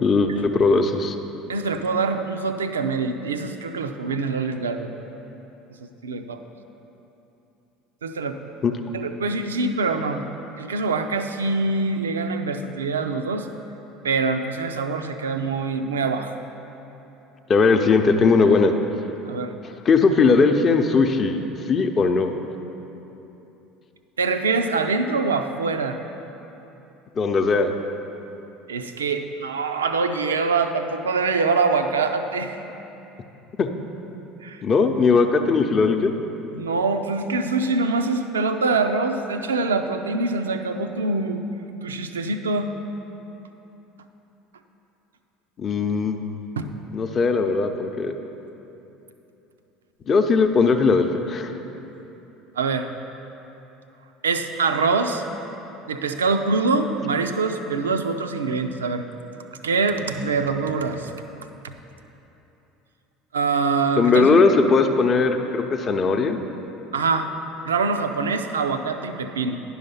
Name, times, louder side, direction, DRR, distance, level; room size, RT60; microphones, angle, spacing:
voice 1, 0.0-1.2 8.6-8.7 17.5-18.7 19.8-21.4 21.7-22.3 27.2-27.7 33.6-33.7 34.6-36.1 45.6-46.2 46.9-48.2 50.0-51.5 64.0-66.4, left 4 dB, 35° left, 6 dB, 0.6 m, -19 dB
voice 2, 1.5-5.0 5.8-6.4 8.0-8.4 8.9-10.2 10.6-13.5 14.0-16.3 19.3-19.5 24.2-26.0 28.7-32.6 34.4-34.6 36.5-41.4 41.8-42.7 46.6-46.7 52.6-52.9 54.2-55.2 55.9-59.1 59.6-61.1 63.3-64.4 66.9-67.3 67.6-69.6, right 4 dB, 85° right, 7 dB, 0.4 m, -24 dB
10.0 x 5.6 x 5.5 m, 3.0 s
figure-of-eight pair, 70°, 0 cm